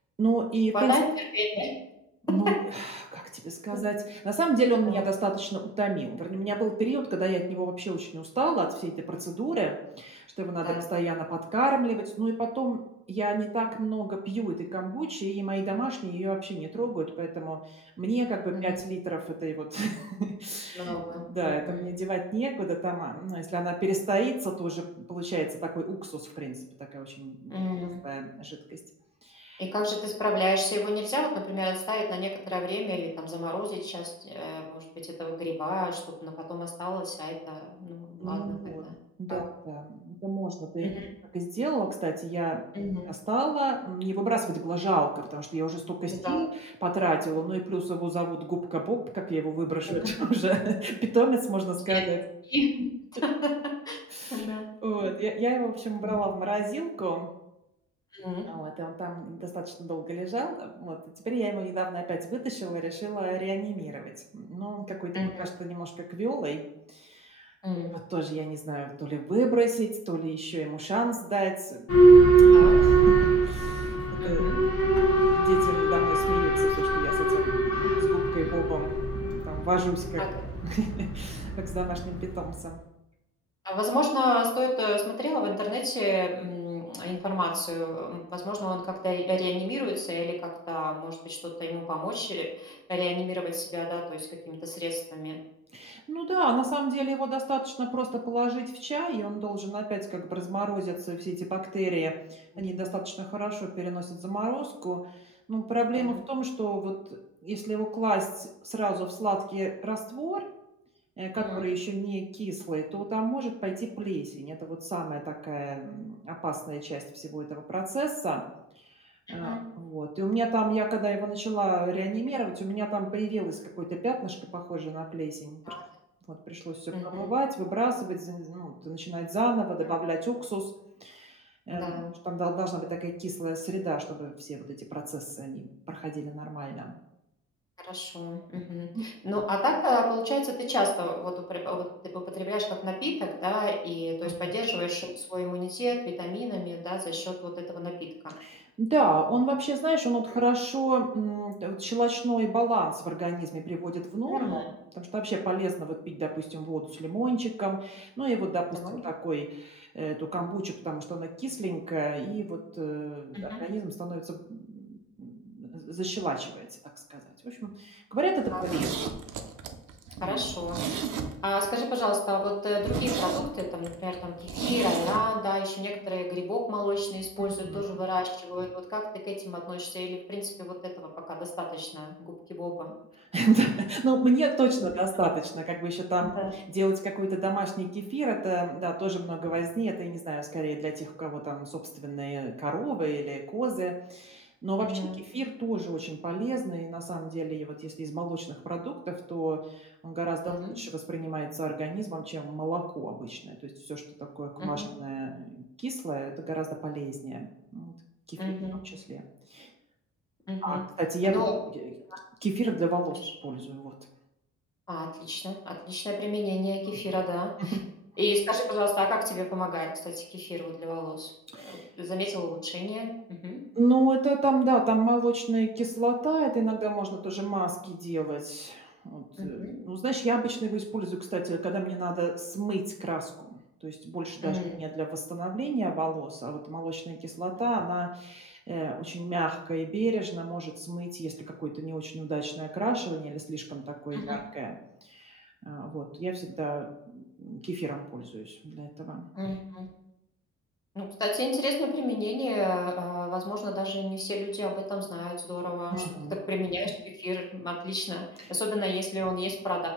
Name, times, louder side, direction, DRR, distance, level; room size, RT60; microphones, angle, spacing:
voice 1, 0.2-0.9 2.3-12.8 13.1-25.5 25.7-26.6 26.9-27.5 28.0-28.8 29.2-29.6 38.2-38.8 39.2-40.9 41.3-42.6 43.1-52.2 54.1-57.3 58.5-61.0 61.2-65.1 65.4-66.6 66.9-67.5 68.1-71.9 72.5-74.0 74.2-74.4 74.9-79.0 79.2-80.2 80.6-82.8 95.7-106.9 107.4-110.5 111.2-118.4 119.3-125.6 126.3-130.7 131.0-134.6 134.9-137.0 138.9-139.0 144.2-144.5 148.4-154.6 154.9-166.7 167.1-169.1 170.2-170.4 177.6-177.8 183.3-194.9 195.2-207.9 208.3-208.4 208.9-209.2 209.5-209.7 210.6-211.4 211.7-211.9 212.4-213.9 217.6-217.8 221.5-221.9 223.8-241.3 241.6-244.7 245.0-249.3 255.9-256.4, right 2 dB, 20° right, 2 dB, 0.4 m, -30 dB
voice 2, 0.7-1.7 2.5-2.6 3.7-3.8 4.9-5.0 10.6-10.8 18.5-18.8 20.7-21.9 27.5-28.0 29.6-38.9 39.3-39.4 40.8-41.1 42.7-43.1 46.1-46.5 50.0-50.1 51.9-52.0 52.5-52.8 53.2-54.0 54.3-54.6 55.0-55.1 56.0-56.2 58.1-58.5 65.1-65.5 67.6-67.9 72.5-72.7 74.2-74.6 80.2-80.3 83.6-95.4 106.0-106.2 111.4-111.7 119.3-119.6 125.7-125.8 126.9-127.3 131.7-132.1 137.8-141.9 142.1-148.3 154.3-154.6 158.7-159.0 163.3-163.6 168.5-168.8 170.2-171.1 171.4-182.1 182.5-182.9 184.8-184.9 186.2-186.5 194.8-195.2 200.5-200.8 204.6-204.9 208.4-208.8 210.5-210.8 211.2-211.5 212.1-212.2 213.2-213.3 214.9-217.8 218.2-223.6 229.4-229.7 234.4-234.8 244.1-244.4 249.3-249.9 250.9-256.0 256.5-259.9, left 1 dB, 15° left, 0 dB, 1.0 m, -31 dB
Boat Water vehicle / Alarm, 71.9-82.5, right 3 dB, 50° left, 1.1 m, -22 dB
Zipper (clothing), 168.4-171.7 172.0-172.1 172.4-172.5 172.8-175.2 175.5-175.6, right 7 dB, 90° right, 0.5 m, -33 dB
5.5 x 2.7 x 2.9 m, 0.85 s
cardioid pair, 90°, 30 cm